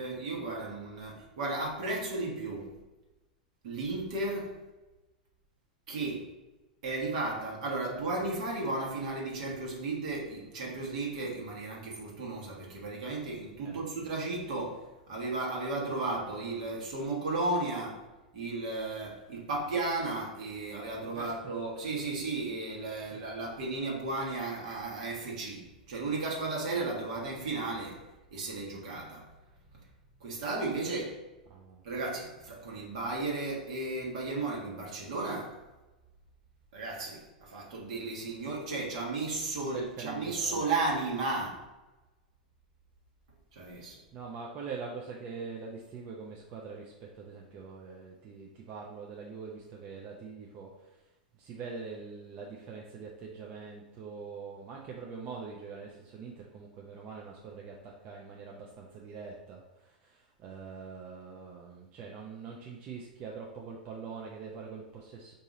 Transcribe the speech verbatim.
Io guarda, non, guarda, apprezzo di più l'Inter che è arrivata, allora due anni fa arrivò alla finale di Champions League, Champions League in maniera anche fortunosa, perché praticamente in tutto il suo tragitto aveva, aveva trovato il Sommo Colonia, il, il Pappiana, e aveva trovato sì sì sì l'Appennini Abuani a, a F C, cioè l'unica squadra seria l'ha trovata in finale e se l'è giocata. Quest'anno invece, ragazzi, con il Bayern e il Bayern Monaco, il Barcellona, ragazzi, ha fatto delle signore, cioè ci ha messo, ci ha messo l'anima. No, ma quella è la cosa che la distingue come squadra rispetto, ad esempio, eh, ti, ti parlo della Juve, visto che la tifo, si vede la differenza di atteggiamento, ma anche proprio il modo di giocare, nel senso l'Inter comunque meno male è una squadra che attacca in maniera abbastanza diretta, uh, cioè non, non ci incischia troppo col pallone, che deve fare quel possesso,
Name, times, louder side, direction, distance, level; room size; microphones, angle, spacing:
voice 1, 0.0-2.8 3.6-4.6 5.9-6.3 6.8-28.1 28.3-29.3 30.2-31.2 31.8-35.6 36.7-41.7 43.5-44.0, right 3 dB, 60° right, 1.2 m, -34 dB
voice 2, 31.5-31.8 39.6-40.6 43.8-43.9 44.1-51.0 51.4-65.3, right 5 dB, 35° right, 0.5 m, -44 dB
3.9 x 2.7 x 3.7 m
figure-of-eight pair, 95°, 4 cm